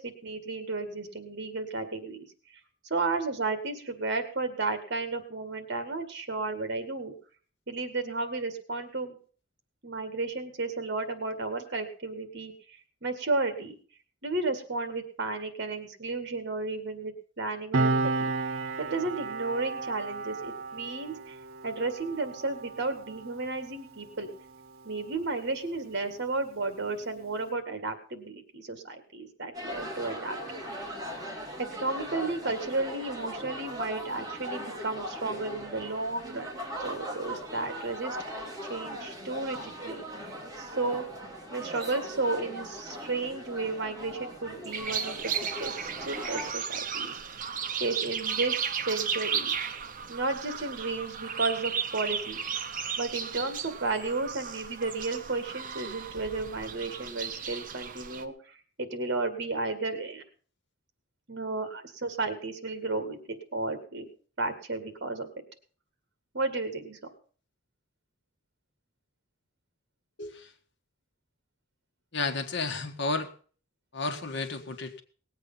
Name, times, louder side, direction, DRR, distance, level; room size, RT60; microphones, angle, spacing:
voice 1, 0.0-2.2 2.9-7.1 7.7-9.2 9.8-12.5 13.0-13.7 14.2-18.3 18.8-21.4 21.6-24.3 24.9-30.4 31.6-36.5 36.8-40.0 40.6-41.1 41.5-47.1 47.8-49.5 50.1-52.4 53.0-60.2 61.3-63.2 63.5-64.1 64.4-65.3 66.3-67.0, right 3 dB, 55° right, 8 dB, 2.0 m, -33 dB
Piano, 17.7-24.8 25.0-25.3, right 3 dB, 80° right, 0.9 m, -33 dB
sound 1, 29.5-46.5, equal, 20° right, 2.6 m, -39 dB
sound 2, 44.7-58.3, right 7 dB, 40° right, 0.8 m, -34 dB
voice 2, 72.1-73.3 73.9-75.0, left 3 dB, 55° left, 6 dB, 1.5 m, -32 dB
19.0 x 8.2 x 5.7 m, 0.43 s
head